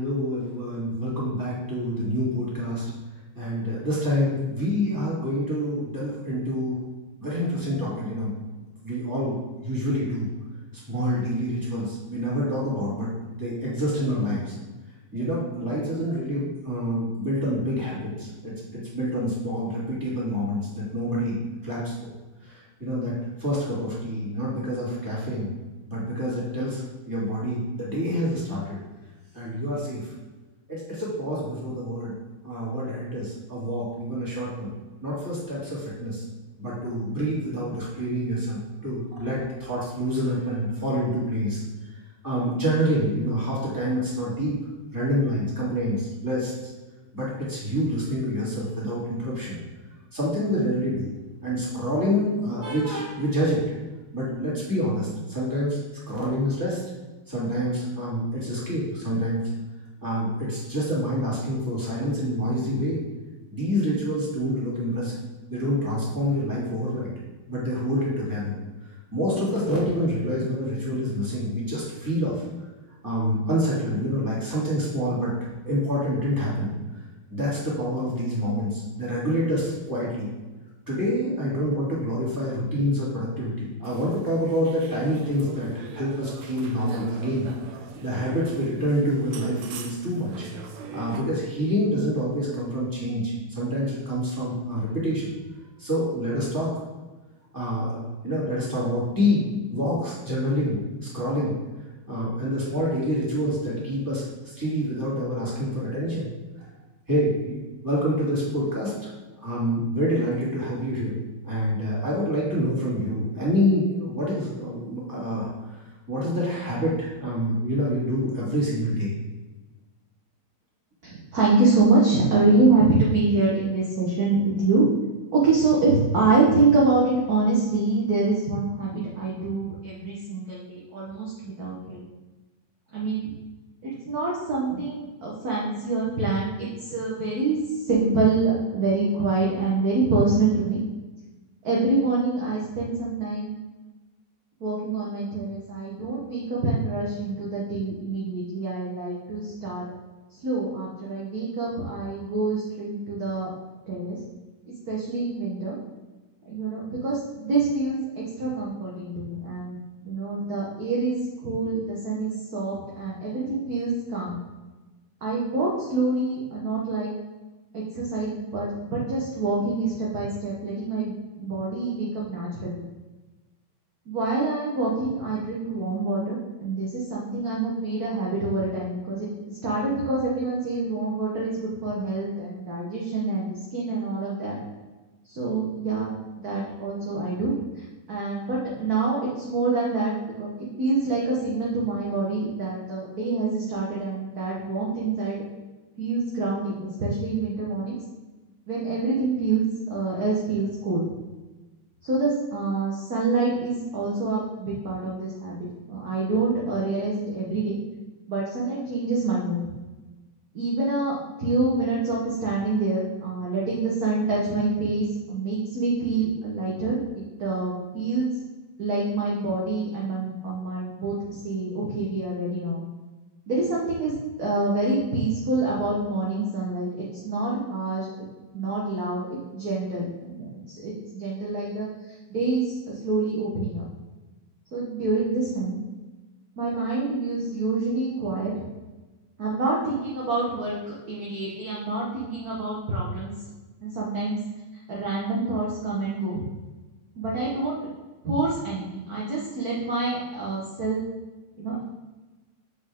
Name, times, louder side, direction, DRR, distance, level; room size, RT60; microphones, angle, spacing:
voice 1, 0.0-2.9 3.3-6.8 7.2-8.3 8.8-10.3 10.9-13.1 13.4-14.6 15.1-22.1 22.4-25.5 25.9-28.8 29.3-30.1 30.7-32.2 32.4-34.7 35.0-36.2 36.6-41.6 42.2-44.6 44.9-46.5 47.1-49.6 50.1-51.1 51.4-53.6 54.1-55.8 56.1-56.8 57.3-59.5 60.0-63.0 63.5-65.2 65.5-67.1 67.5-68.5 69.1-72.4 73.0-75.4 75.6-77.0 77.3-80.3 80.9-87.5 88.0-90.5 90.9-95.2 95.8-96.7 97.5-101.6 102.1-106.3 107.1-107.6 107.8-109.1 109.4-111.2 111.4-115.5 116.1-119.1, equal, 10° right, -7 dB, 2.2 m, -27 dB
sound 1, 83.8-91.2, right 5 dB, 90° right, 1.6 m, -42 dB
voice 2, 121.0-124.9 125.3-132.0 132.9-133.3 133.8-140.8 141.6-143.6 144.6-149.9 150.3-153.5 153.9-154.2 154.9-155.8 156.5-164.4 165.2-167.1 167.7-172.8 174.1-179.3 179.6-181.5 181.8-184.6 185.2-186.1 186.4-187.5 187.8-195.4 196.0-198.0 198.7-201.1 202.0-207.8 208.3-209.6 210.5-218.3 218.8-222.8 223.5-224.1 224.4-228.3 228.5-229.3 229.5-233.8 234.7-235.8 236.6-238.5 239.4-243.3 243.8-244.4 244.9-246.4 247.2-247.9 248.2-251.0 251.6-251.8, right 3 dB, 50° right, -4 dB, 1.4 m, -26 dB
7.2 x 5.0 x 3.6 m, 1.2 s
omnidirectional pair, 2.4 m